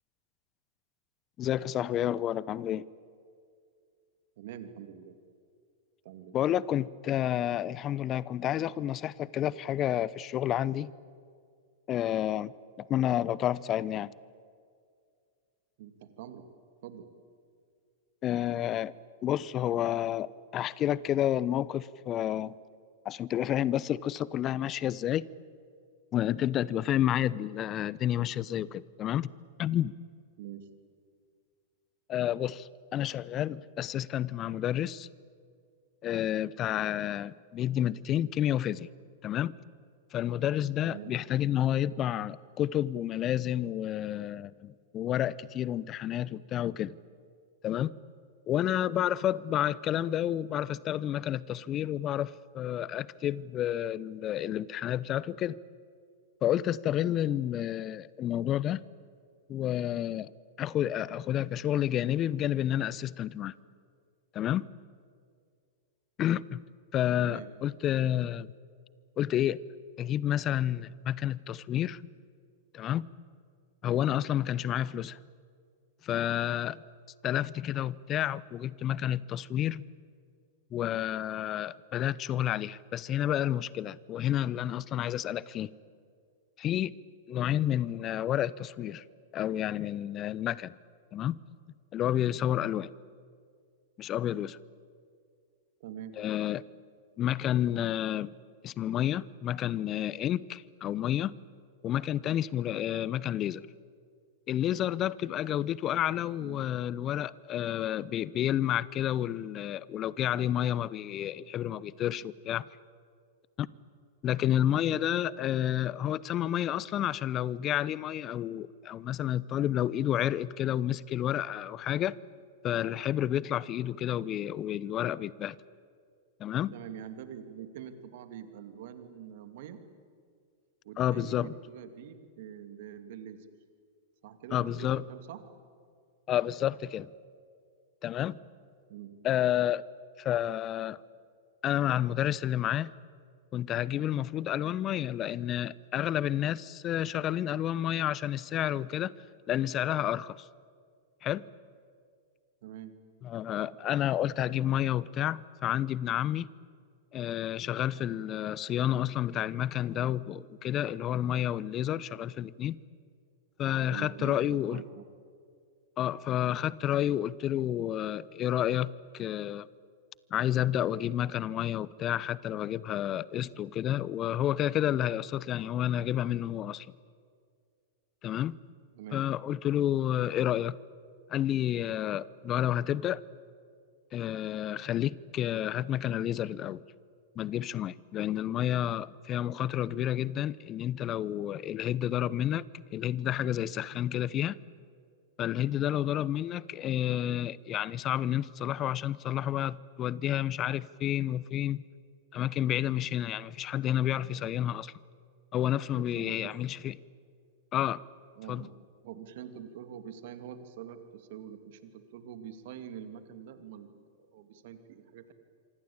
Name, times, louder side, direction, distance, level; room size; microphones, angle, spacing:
voice 1, 1.4-2.9 6.3-10.9 11.9-12.5 12.8-14.1 18.2-18.9 19.2-22.5 23.0-25.3 26.1-29.3 29.6-29.9 32.1-35.1 36.0-38.9 39.2-39.5 40.1-46.9 47.6-47.9 48.5-55.6 56.4-58.8 59.5-60.3 60.6-63.5 64.3-64.7 66.2-66.6 66.9-68.5 69.2-69.6 70.0-72.0 72.7-73.0 73.8-75.2 76.0-76.8 77.2-79.9 80.7-85.7 86.6-86.9 87.3-89.0 89.3-90.7 91.1-91.4 91.9-92.9 94.0-94.6 96.2-96.6 97.2-98.3 98.6-101.3 101.8-103.7 104.5-112.6 113.6-113.7 114.2-122.2 122.6-125.6 126.4-126.7 131.0-131.5 134.5-135.0 136.3-137.1 138.0-138.4 139.2-139.8 140.2-141.0 141.6-142.9 143.5-149.1 149.5-150.5 151.2-151.4 153.2-156.5 157.1-162.8 163.6-164.8 166.0-169.7 170.3-176.9 178.2-178.6 179.1-180.8 181.3-183.2 184.1-186.8 187.4-192.7 192.9-194.6 195.4-201.8 202.3-204.9 205.5-207.0 207.7-208.0 208.5-208.7, left 11 dB, 35° left, 0.8 m, -30 dB
voice 2, 4.4-5.2 6.0-6.4 15.8-16.5 16.8-17.1 30.4-30.7 40.8-41.2 67.2-67.5 95.8-96.2 106.4-106.7 126.7-129.8 130.8-133.4 134.2-135.4 138.9-139.2 152.6-152.9 163.9-164.4 164.7-165.1 178.9-179.2 206.0-206.5 208.4-208.7 209.0-215.3, right 9 dB, 60° right, 2.5 m, -45 dB
26.5 x 25.0 x 8.8 m
hypercardioid pair, 100°, 0 cm